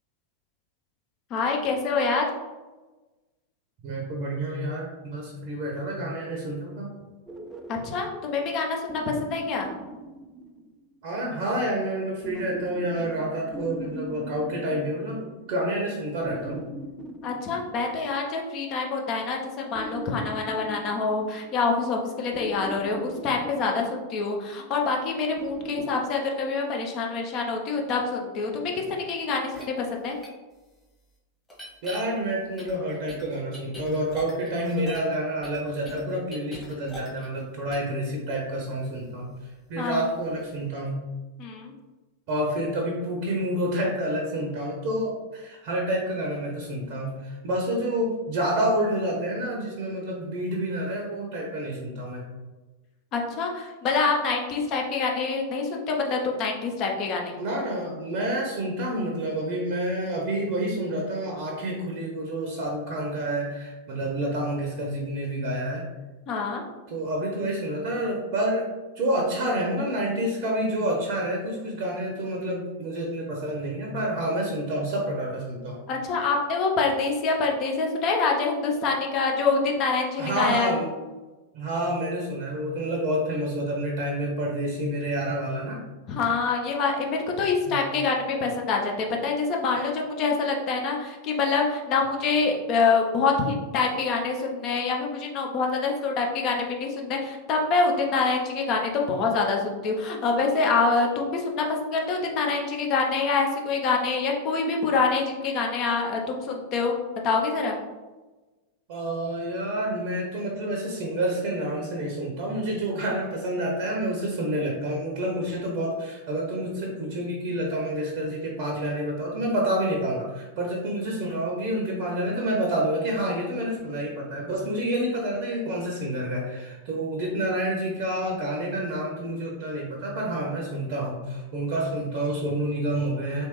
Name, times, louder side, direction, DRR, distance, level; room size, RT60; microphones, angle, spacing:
voice 1, 1.3-2.3 7.7-9.7 17.2-30.2 39.8-40.0 41.4-41.7 53.1-57.4 66.3-66.6 75.9-80.8 86.1-106.9 107.2-107.8, left 4 dB, 35° left, 1 dB, 0.6 m, -26 dB
voice 2, 3.8-6.9 11.0-16.6 31.8-41.0 42.3-52.2 57.4-65.9 66.9-68.7 68.9-75.8 80.2-80.9 81.5-85.8 87.7-87.8 108.9-133.5, right 1 dB, 45° right, -1 dB, 0.7 m, -28 dB
sound 1, 7.3-10.9 12.2-15.5 16.2-18.3 19.7-21.8 22.3-24.4 25.4-25.9, right 1 dB, 5° right, 0.3 m, -40 dB
sound 2, 29.5-29.6 30.2-30.3 31.5-32.0 32.6-35.1 35.4-37.4 37.7-37.9, left 1 dB, 10° left, 1.3 m, -42 dB
3.2 x 3.0 x 3.0 m, 1.2 s
figure-of-eight pair, 90°, 0 cm